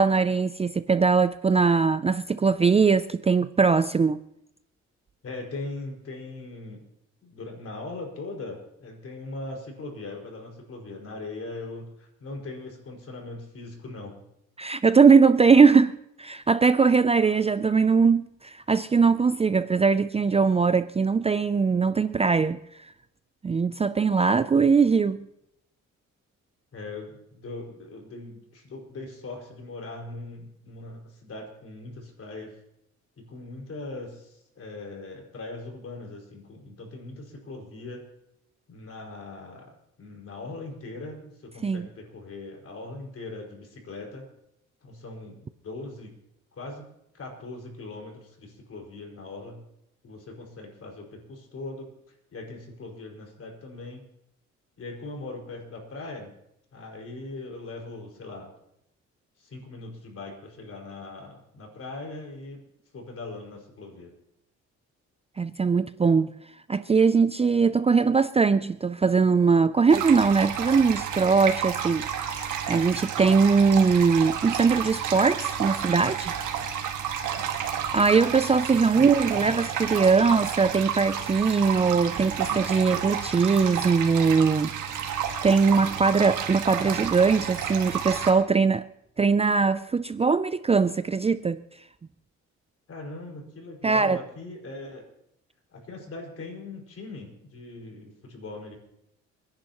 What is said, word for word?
Norense, você pedala, tipo, na, nessas ciclovias que tem próximo. É, tem, tem, dura- na orla toda, é, tem uma ciclovia, eu pedalo na ciclovia. Na areia eu não tenho esse condicionamento físico, não. Eu também não tenho. Até correr na areia já também não. Acho que não consigo, apesar de que onde eu moro aqui não tem, não tem praia. A gente só tem lago e rio. É, eu, eu dei, estou- dei sorte de morar num- numa cidade com muitas praias e com muitas é, praias urbanas, assim. com- então tem muita ciclovia na, na orla inteira, você consegue Sim. percorrer a orla inteira de bicicleta. Então são doze, quase quatorze quilômetros de ciclovia na orla, e você consegue fazer o percurso todo. E aí tem ciclovias na cidade também. E aí, como eu moro perto da praia, aí eu levo, sei lá, cinco minutos de bike para chegar na, na praia e vou pedalando na ciclovia. Cara, isso é muito bom. Aqui a gente, eu tô correndo bastante, tô fazendo uma, correndo não, né? Fazendo uns trote, assim. A gente tem um, um centro de esportes na cidade. Aí o pessoal se reúne, leva as crianças, tem parquinho, tem pista de atletismo, tem uma quadra, uma quadra gigante, assim, que o pessoal treina, treina futebol americano, você acredita? Caramba, que legal! Cara, Aqui, é, aqui na cidade tem um time de futebol americano.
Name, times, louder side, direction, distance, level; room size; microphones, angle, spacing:
voice 1, 0.0-4.2 14.6-22.6 23.4-25.2 41.6-41.9 65.4-66.3 66.7-76.3 77.9-84.7 85.4-88.8 89.2-91.6 93.8-94.2, right 5 dB, 20° right, 0.4 m, -21 dB
voice 2, 5.2-6.8 7.2-14.1 26.7-32.6 33.2-38.0 38.7-39.7 40.0-44.2 44.8-46.1 46.5-49.6 50.0-51.9 52.3-54.0 54.8-56.3 56.7-58.5 59.4-62.6 62.9-64.1 78.7-79.7 92.9-95.0 95.7-98.8, left 2 dB, 50° left, 5.4 m, -40 dB
sound 1, 69.9-88.3, right 8 dB, 80° right, 2.0 m, -31 dB
29.5 x 10.5 x 3.0 m
cardioid pair, 90°, 30 cm